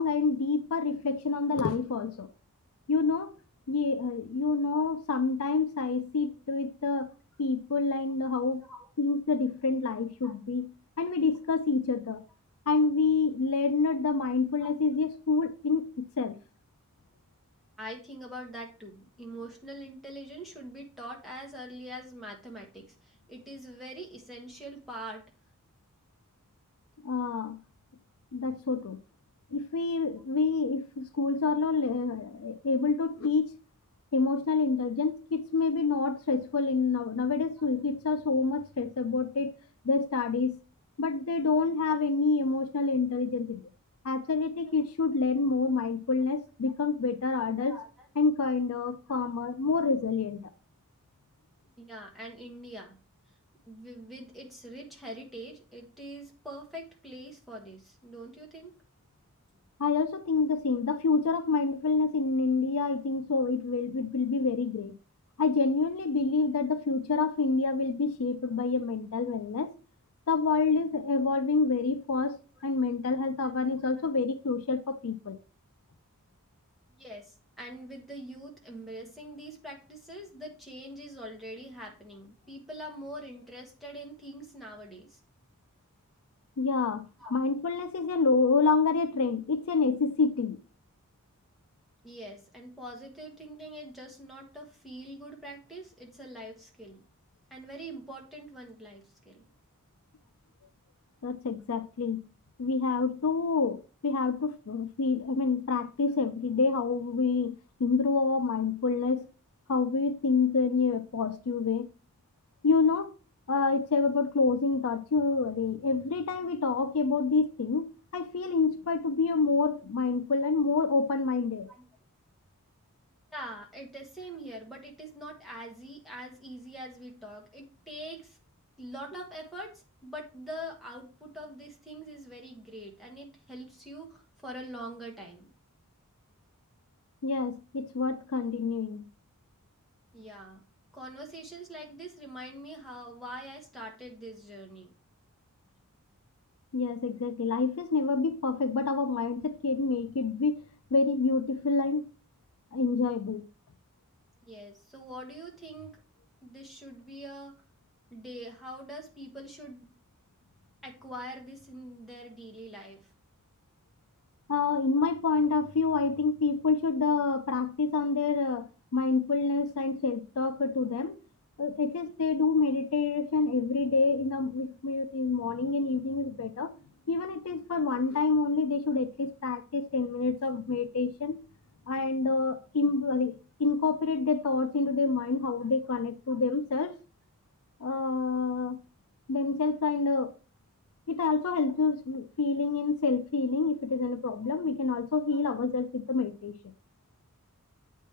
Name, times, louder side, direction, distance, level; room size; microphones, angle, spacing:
voice 1, 0.0-2.3 2.9-3.3 3.7-7.1 7.4-8.7 9.0-12.2 12.7-16.4 27.0-27.6 28.3-29.0 29.5-33.5 34.1-39.5 39.8-40.6 41.0-43.7 44.0-47.8 48.1-50.4 59.8-64.9 65.4-69.7 70.3-75.4 86.6-90.6 101.2-102.2 102.6-109.3 109.7-111.9 112.6-113.1 113.5-117.9 118.1-121.7 137.2-139.0 146.7-150.5 150.9-152.1 152.7-153.5 164.5-171.2 171.6-176.7 177.1-181.4 181.9-187.0 187.8-188.8 189.3-190.3 191.1-196.6, left 4 dB, 70° left, 0.5 m, -28 dB
voice 2, 17.8-25.3 47.6-47.9 48.9-49.2 49.8-49.9 51.8-53.0 53.7-58.7 73.2-73.5 77.0-85.2 87.2-87.4 92.0-97.0 97.5-99.4 121.7-121.8 123.3-128.4 128.8-135.5 140.1-140.6 140.9-144.9 154.5-156.0 156.4-157.6 158.1-159.9 160.8-163.0 185.6-185.7 186.3-186.4 188.3-188.4, right 1 dB, ahead, 1.4 m, -44 dB
8.2 x 3.6 x 4.3 m
head